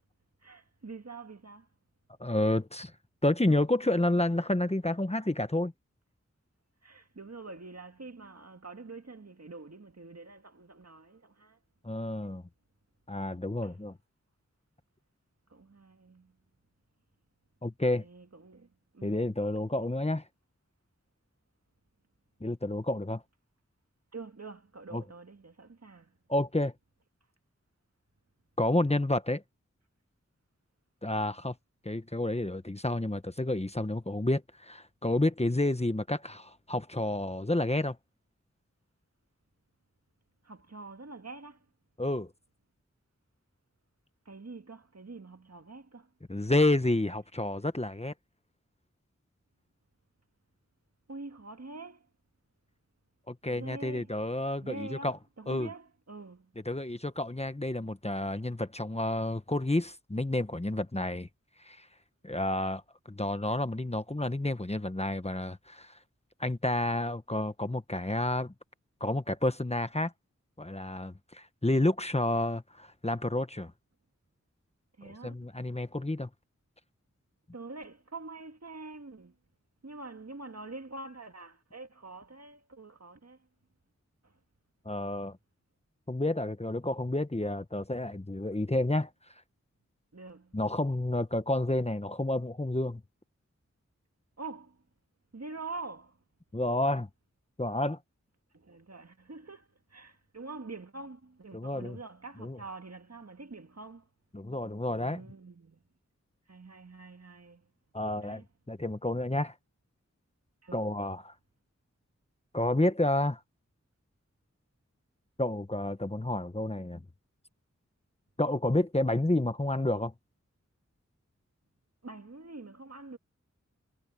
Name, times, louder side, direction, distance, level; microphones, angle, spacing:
voice 1, 0.4-1.7 6.8-11.6 13.6-13.8 15.5-16.4 18.0-19.3 24.1-26.1 40.4-41.7 44.3-46.1 51.1-52.1 53.5-54.1 54.6-56.5 75.0-75.4 77.5-79.4 79.8-83.5 84.2-84.4 90.1-90.6 94.4-94.8 95.3-96.2 98.5-104.1 104.9-105.8 106.5-107.7 108.0-108.5 110.6-110.9 122.0-123.2, right 3 dB, 60° right, 1.9 m, -45 dB
voice 2, 2.2-2.9 3.2-5.7 11.8-12.4 13.1-13.9 17.6-18.0 19.0-20.2 22.4-23.2 24.9-25.0 26.3-26.7 28.6-29.4 31.0-31.5 31.8-38.0 42.0-42.3 46.3-48.1 53.3-55.2 55.5-55.7 56.7-61.3 61.6-61.9 62.2-62.8 63.1-66.0 66.4-68.5 69.0-70.1 70.6-73.7 75.2-76.3 84.8-85.4 86.1-89.1 90.5-93.0 96.5-97.1 97.6-98.0 101.5-102.0 102.4-102.6 104.3-105.2 107.9-108.4 108.7-109.5 110.7-111.3 112.5-113.4 115.4-117.0 118.4-120.1, left 1 dB, 20° left, 1.1 m, -30 dB
wide cardioid pair, 55°, 29 cm